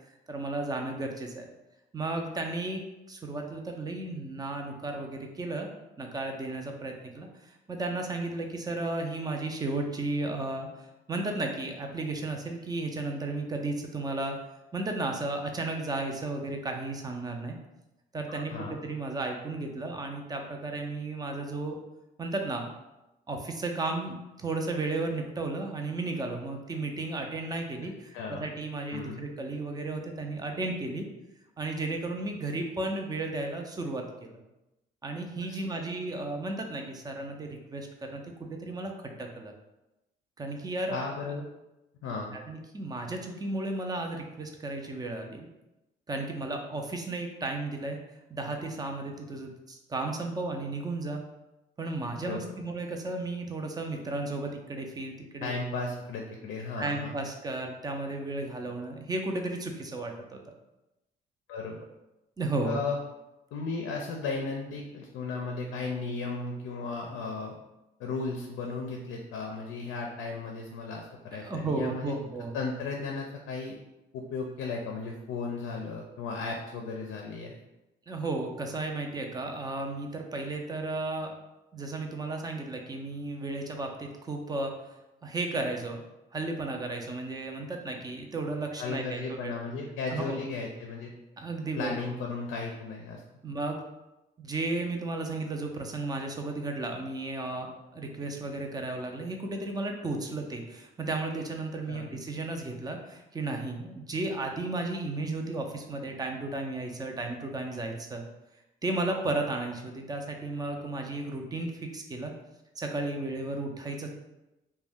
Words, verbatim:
तर मला जाणं गरजेचं आहे. मग त्यांनी सुरुवातीला तर लई ना-नुकार वगैरे केलं, नकार देण्याचा प्रयत्न केला. मग त्यांना सांगितलं, की "सर अ, ही माझी शेवटची अ, म्हणतात ना, की ॲप्लिकेशन असेल, की ह्याच्यानंतर मी कधीच तुम्हाला म्हणतात ना, असं अचानक जायचं वगैरे काहीही सांगणार नाही." तर त्यांनी हां. कुठेतरी माझं ऐकून घेतलं आणि त्याप्रकारे मी माझा जो म्हणतात ना, ऑफिसचं काम थोडंसं वेळेवर निपटवलं आणि मी निघालो. मग ती मीटिंग अटेंड नाही केली. अच्छा. त्यासाठी माझे हं. दुसरे कलीग वगैरे होते, त्यांनी अटेंड केली आणि जेणेकरून मी घरी पण वेळ द्यायला सुरुवात केलं. आणि ही जी माझी अ, म्हणतात ना, की सरांना ते रिक्वेस्ट करणं, ते कुठेतरी मला खटकलं. कारण की यार का बरं? हां. कारण की माझ्या चुकीमुळे मला आज रिक्वेस्ट करायची वेळ आली. कारण की मला ऑफिसने एक टाईम दिलाय दहा ते सहा मध्ये तू तुझं काम संपव आणि निघून जा. पण माझ्या बरोबर. मस्तीमुळे कसं मी थोडंसं मित्रांसोबत इकडे फिर, तिकडे टाईमपास इकडे-तिकडे. हां, हां. टाईमपास कर, त्यामध्ये वेळ घालवणं, हे कुठेतरी चुकीचं वाटत होतं. बरोबर. हो. अ, तुम्ही असं दैनंदिन जीवनामध्ये काही नियम किंवा अ, रूल्स बनवून घेतलेत का? म्हणजे ह्या टाईममध्येच मला असं करायचं हो, आणि यामध्ये हो, तुमचं हो. तंत्रज्ञानाचा काही उपयोग केलाय का? म्हणजे फोन झालं किंवा ॲप्स वगैरे झाले याचे? हो, कसं आहे माहिती आहे का? अ, मी तर पहिले तर अ, जसं मी तुम्हाला सांगितलं, की मी वेळेच्या बाबतीत खूप अ, हे करायचो, हल्लीपणा करायचो. म्हणजे म्हणतात ना, की तेवढं लक्ष नाही द्यायचो वेळ. हलगर्जीपणा म्हणजे हो, कॅज्युअली घ्यायचे म्हणजे अगदी प्लॅनिंग बरोबर. करून काहीच नाही असं. मग जे मी तुम्हाला सांगितलं, जो प्रसंग माझ्यासोबत घडला, मी रिक्वेस्ट वगैरे करावं लागलं, हे कुठेतरी मला टोचलं ते. मग त्यामुळे त्याच्यानंतर मी एक हां. डिसिजनच घेतला, की नाही, जे आधी माझी इमेज होती ऑफिसमध्ये टाईम टू टाईम यायचं, टाईम टू टाईम जायचं, ते मला परत आणायची होती. त्यासाठी मग माझी एक रुटीन फिक्स केलं. सकाळी वेळेवर उठायचं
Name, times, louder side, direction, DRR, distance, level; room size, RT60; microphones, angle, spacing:
voice 1, 0.3-1.5 1.9-2.8 3.1-5.7 6.0-14.4 14.7-17.6 18.1-21.8 22.2-22.7 23.3-31.1 31.6-34.4 35.0-39.5 40.4-41.3 42.3-45.5 46.1-48.0 48.3-51.2 51.8-55.5 56.8-60.4 62.4-62.8 71.4-72.5 78.1-81.3 81.7-84.7 85.2-86.0 86.3-89.5 90.1-90.5 91.4-92.0 93.4-93.8 94.4-108.2 108.8-112.3 112.8-114.1, right 2 dB, 20° right, 3 dB, 0.4 m, -34 dB
voice 2, 18.3-18.8 28.1-28.4 28.9-29.2 35.5-35.8 40.9-41.4 42.0-42.4 52.3-52.5 55.4-57.1 61.5-61.8 62.6-63.0 63.5-67.6 68.0-72.1 72.5-73.8 74.1-77.6 88.8-91.1 91.8-93.2 101.9-102.1, left 4 dB, 85° left, 1 dB, 0.4 m, -35 dB
2.4 x 2.2 x 3.4 m, 0.97 s
cardioid pair, 90°, 20 cm